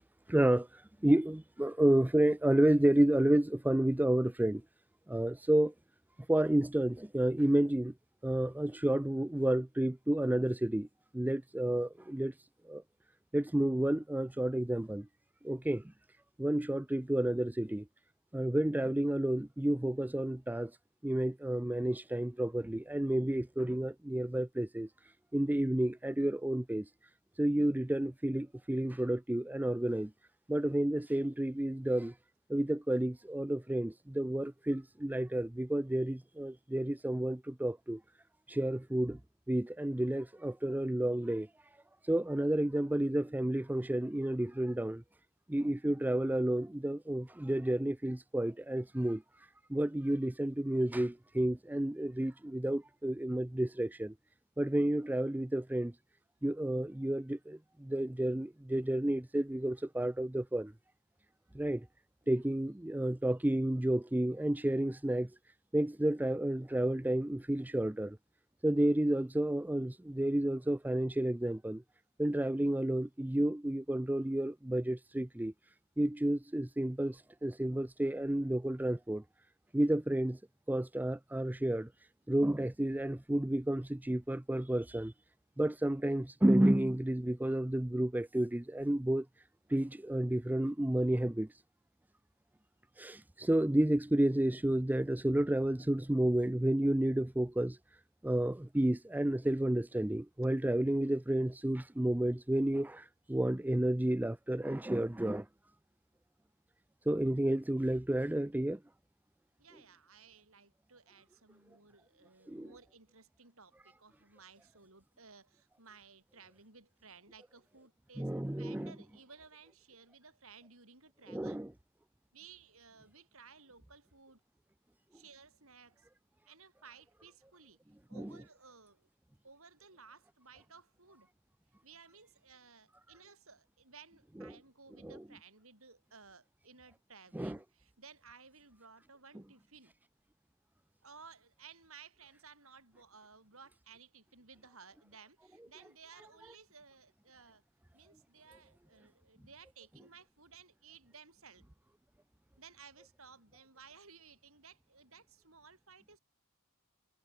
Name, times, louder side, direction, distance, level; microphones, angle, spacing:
voice 1, 0.3-4.6 5.1-5.7 6.3-7.9 8.2-10.9 11.1-12.3 12.6-12.8 13.3-15.1 15.4-15.9 16.4-17.9 18.3-20.7 21.0-24.9 25.3-26.9 27.4-30.1 30.5-32.1 32.5-38.0 38.5-39.2 39.5-41.5 42.0-45.0 45.5-49.2 49.7-54.1 54.6-55.9 56.4-60.7 61.5-61.9 62.3-65.3 65.7-68.2 68.6-71.8 72.2-75.5 76.0-79.2 79.7-80.4 80.7-81.9 82.3-85.1 85.6-89.3 89.7-91.5 93.0-97.8 98.2-105.5 107.1-108.8 112.5-112.7 118.2-118.9 121.3-121.7 128.1-128.3 137.3-137.6, right 1 dB, 10° right, 0.5 m, -31 dB
voice 2, 109.6-121.6 122.3-124.4 125.1-126.1 126.5-127.8 128.1-129.1 129.4-131.3 131.8-139.9 141.0-147.6 147.9-151.6 152.6-156.2, right 5 dB, 65° right, 7.7 m, -58 dB
head